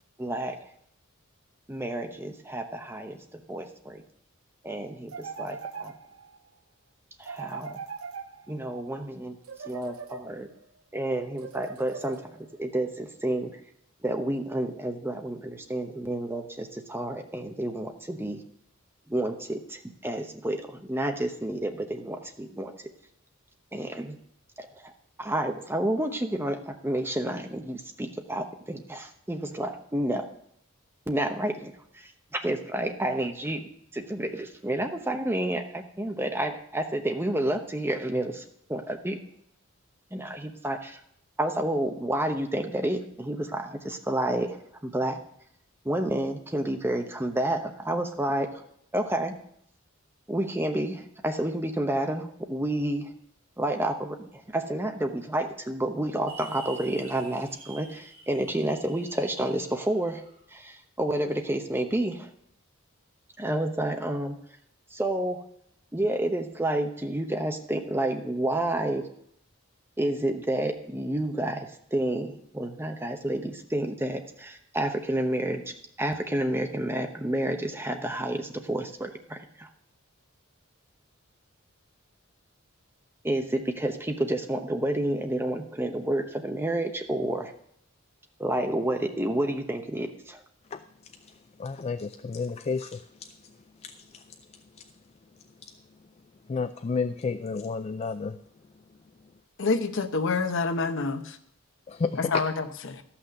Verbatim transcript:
black marriages have the highest divorce rate. And he was like, um, how, you know, women love hard. And he was like, but sometimes it doesn't seem that we, un- as black women, understand that men love just as hard and they want to be wanted as well. Not just needed, but they want to be wanted. And I was like, well, won't you get on the affirmation line and you speak about it? And he was like, no, not right now. It's like, I need you to convey this to me. And I was like, I mean, I can, but I, I said that we would love to hear Emil's point of view. And uh, he was like, I was like, well, why do you think that is? And he was like, I just feel like black women can be very combative. I was like, okay, we can be. I said, we can be combative. We like to operate. I said, not that we like to, but we often operate in our masculine energy. And I said, we've touched on this before, or whatever the case may be. I was like, um, so yeah, it is like, do you guys think, like, why is it that you guys think, well, not guys, ladies, think that African American African American ma- marriages have the highest divorce rate right now? Is it because people just want the wedding and they don't want to put in the work for the marriage, or like what? It, what do you think it is? I think it's communication. Not communicating with one another. Look, you took the words out of my mouth. That's all I got to say.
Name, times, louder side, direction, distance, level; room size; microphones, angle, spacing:
voice 1, 0.2-0.7 1.7-4.0 4.6-5.9 7.2-7.8 8.5-9.4 9.6-10.5 10.9-13.5 14.0-18.4 19.1-22.9 23.7-24.2 24.6-24.7 25.2-30.2 31.1-38.4 38.7-39.2 40.1-41.0 41.4-44.6 44.8-45.2 45.8-48.5 48.9-49.3 50.3-53.1 53.6-60.2 60.5-62.3 63.4-64.4 64.9-65.4 65.9-69.1 70.0-79.7 83.2-87.5 88.4-90.4, right 1 dB, 10° right, 0.9 m, -30 dB
sound 1, 5.1-6.4 7.2-8.8 9.4-10.6 11.4-12.6, right 5 dB, 85° right, 0.8 m, -40 dB
sound 2, 56.3-60.5, right 3 dB, 45° right, 2.3 m, -48 dB
voice 2, 91.6-93.0 93.8-93.9 96.5-98.4 101.9-102.2, left 4 dB, 30° left, 0.3 m, -31 dB
voice 3, 99.6-101.4 102.1-103.0, left 4 dB, 65° left, 0.8 m, -27 dB
13.0 x 5.9 x 6.6 m
head